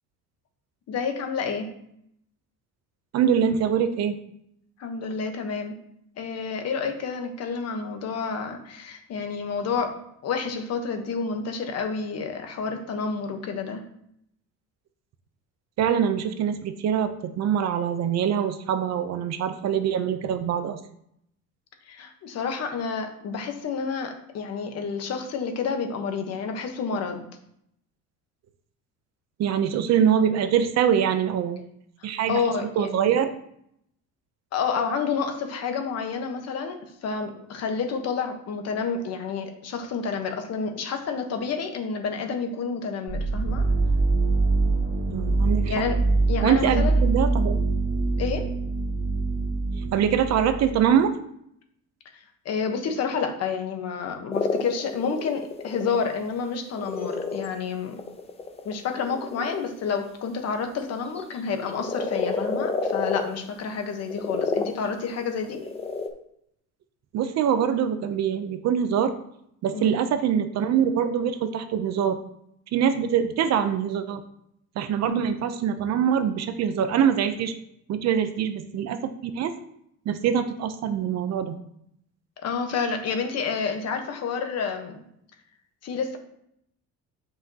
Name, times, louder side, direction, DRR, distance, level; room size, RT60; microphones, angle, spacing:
voice 1, 0.9-1.7 4.8-5.7 6.2-10.0 10.2-13.8 21.9-27.2 32.3-32.9 34.5-43.6 45.6-46.0 46.3-47.0 48.2-48.5 52.4-58.0 58.6-65.6 69.7-70.0 75.1-75.2 82.4-85.0 85.8-86.2, left 5 dB, 50° left, 5 dB, 1.1 m, -29 dB
voice 2, 3.1-4.2 15.8-20.8 29.4-31.6 32.0-33.3 45.1-45.7 46.4-47.6 49.7-51.1 67.1-69.1 69.6-72.2 72.7-74.2 74.8-77.5 77.9-79.5 80.1-81.5, right 8 dB, 50° right, 10 dB, 0.6 m, -24 dB
sound 1, 43.1-50.8, right 3 dB, 80° right, 1.5 m, -24 dB
sound 2, 54.3-56.0 56.8-57.5 57.9-59.9 61.0-63.4 63.8-65.2 65.5-66.1, left 4 dB, 20° left, 0.6 m, -30 dB
7.5 x 6.0 x 2.8 m, 0.74 s
cardioid pair, 140°, 33 cm